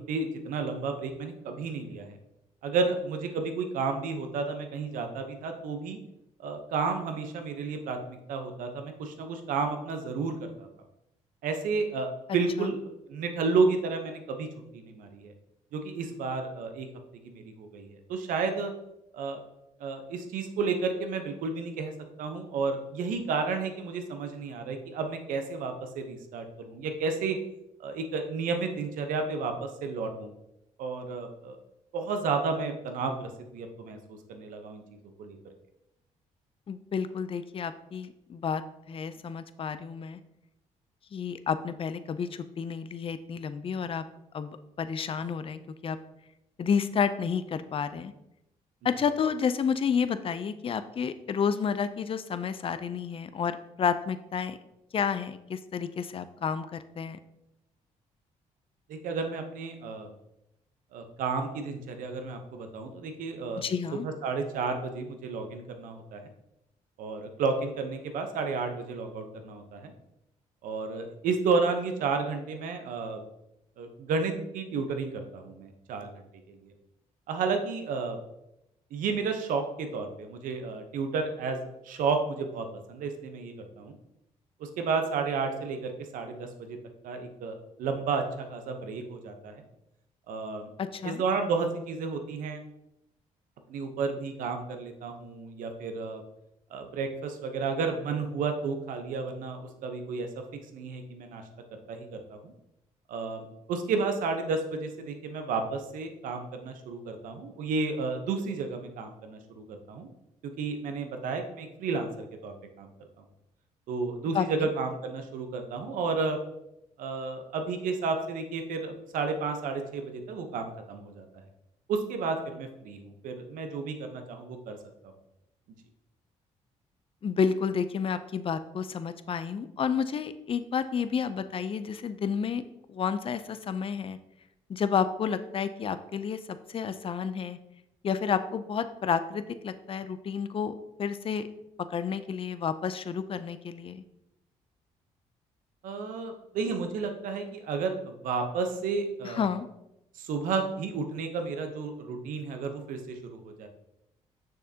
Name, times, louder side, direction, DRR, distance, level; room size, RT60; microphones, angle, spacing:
voice 1, 0.1-2.2 2.6-6.0 6.4-10.7 11.4-14.5 14.7-15.3 15.7-16.9 17.2-18.7 19.1-19.4 19.8-21.9 22.2-27.4 27.8-30.3 30.8-31.6 31.9-34.8 35.2-35.4 58.9-60.1 60.9-63.6 64.0-66.2 67.0-69.9 70.6-73.2 73.8-76.1 76.6-76.7 77.3-78.2 78.9-81.6 81.8-84.0 84.6-86.8 87.0-89.6 90.3-90.7 91.0-92.6 93.7-96.2 96.7-100.3 100.7-101.4 101.9-102.5 103.1-110.1 110.6-112.9 113.9-116.4 117.0-121.3 121.9-124.8 145.8-149.5 150.1-153.7, right 4 dB, 80° right, 6 dB, 0.9 m, -32 dB
voice 2, 36.7-40.2 41.1-44.0 44.3-46.0 46.6-48.1 48.8-54.6 54.9-57.2 63.6-64.1 90.8-91.2 114.3-114.7 127.2-132.6 132.9-134.2 134.7-137.6 138.0-140.7 141.0-141.5 141.9-144.0 149.2-149.7, left 6 dB, 40° left, 12 dB, 0.5 m, -30 dB
6.5 x 6.4 x 2.8 m, 0.86 s
cardioid pair, 80°, 14 cm